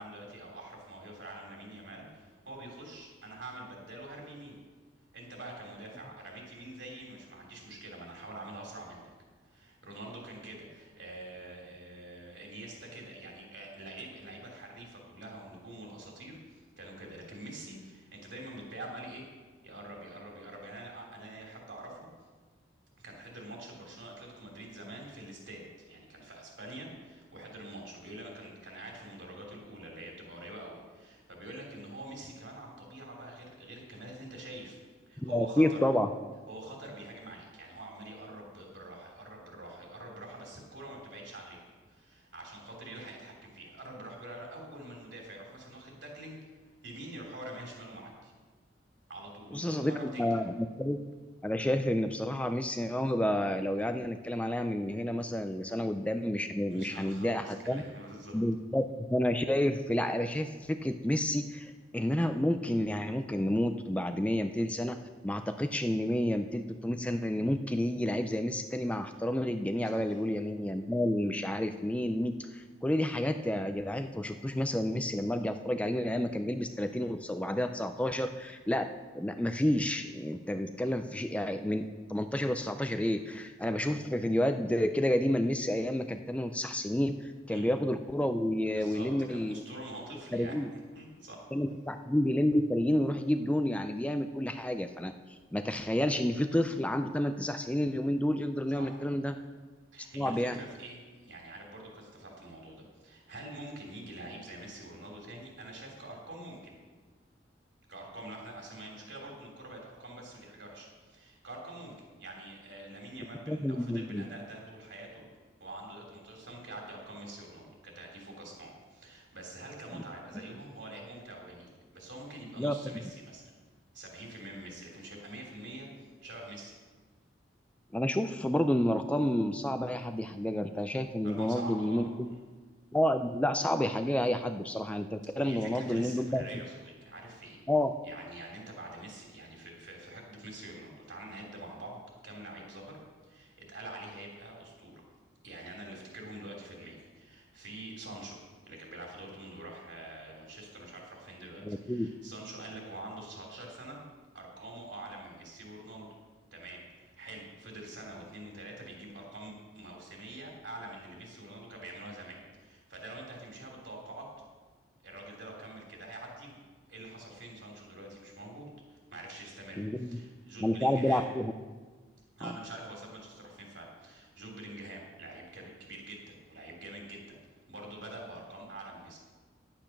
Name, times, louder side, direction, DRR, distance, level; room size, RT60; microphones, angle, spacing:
voice 1, 0.0-4.6 5.1-9.1 9.5-19.2 19.6-22.1 23.0-34.8 35.1-35.8 36.5-41.6 41.9-46.4 46.8-48.3 49.1-50.5 55.7-55.8 56.7-58.4 69.9-70.2 87.5-87.7 88.6-91.4 98.8-99.0 99.2-99.3 99.9-106.8 107.9-111.9 112.2-115.2 115.6-123.5 123.9-126.8 131.2-132.4 135.4-137.6 138.0-142.0 142.2-145.0 145.4-154.0 154.3-156.1 156.5-164.3 165.0-166.6 166.9-171.3 172.4-177.4 177.7-179.2, right 1 dB, 75° right, 0 dB, 3.0 m, -46 dB
voice 2, 35.2-36.1 49.5-51.0 51.4-57.8 58.3-58.8 59.1-65.0 65.2-78.8 79.1-89.5 90.3-90.7 91.5-95.1 95.5-99.3 100.1-100.6 113.5-114.2 119.9-120.0 122.6-122.8 127.9-132.3 132.9-136.4 137.7-137.9 151.6-152.1 169.8-170.2 170.6-171.5 172.4-172.5, left 1 dB, 5° left, 8 dB, 0.4 m, -30 dB
10.0 x 8.8 x 5.9 m, 1.4 s
head